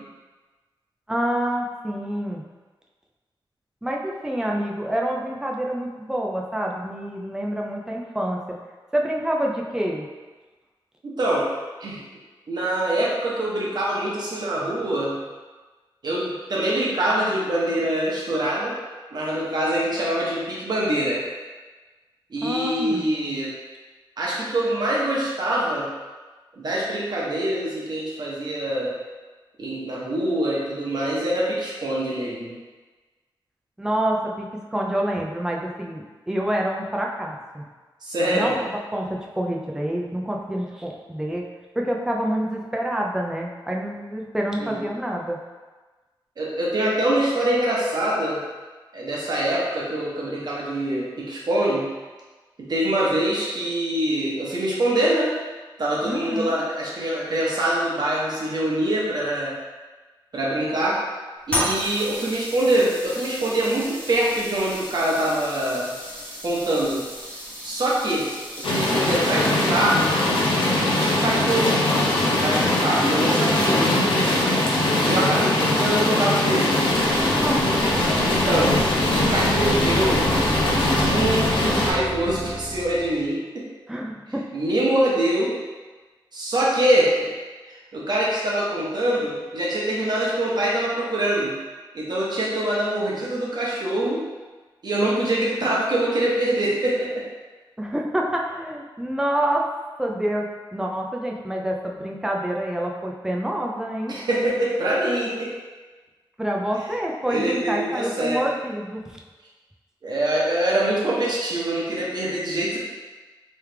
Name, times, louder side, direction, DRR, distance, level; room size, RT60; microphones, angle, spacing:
voice 1, 1.1-2.4 3.8-8.4 8.9-10.1 22.4-23.0 33.8-37.6 38.3-41.4 41.7-45.4 56.0-56.5 73.0-73.3 77.2-77.6 77.9-78.2 83.9-84.5 97.8-99.7 100.0-100.5 100.7-104.1 106.4-109.2, right 1 dB, 5° right, -1 dB, 0.5 m, -27 dB
voice 2, 11.0-11.5 11.8-12.0 12.5-15.2 16.0-18.8 19.1-21.2 22.3-23.5 24.2-25.9 26.5-29.0 29.6-32.5 38.0-38.5 44.6-44.8 46.4-48.4 48.9-51.9 52.6-55.4 55.8-59.6 60.3-61.0 61.5-65.9 66.4-67.0 67.6-68.3 68.6-70.1 70.9-71.8 72.3-74.3 75.0-76.8 78.2-78.8 79.1-80.2 80.9-83.7 84.5-85.6 86.3-87.4 87.6-91.6 91.9-94.2 94.8-97.2 104.1-105.5 107.2-108.4 110.0-112.8, right 1 dB, 55° right, -5 dB, 1.1 m, -24 dB
sound 1, 61.5-70.1, left 1 dB, 15° left, 0.9 m, -34 dB
sound 2, 68.6-81.9, left 1 dB, 85° left, 0.8 m, -21 dB
sound 3, 76.8-83.3, right 1 dB, 80° right, 0.5 m, -31 dB
3.4 x 3.2 x 3.4 m, 1.3 s
wide cardioid pair, 105°, 9 cm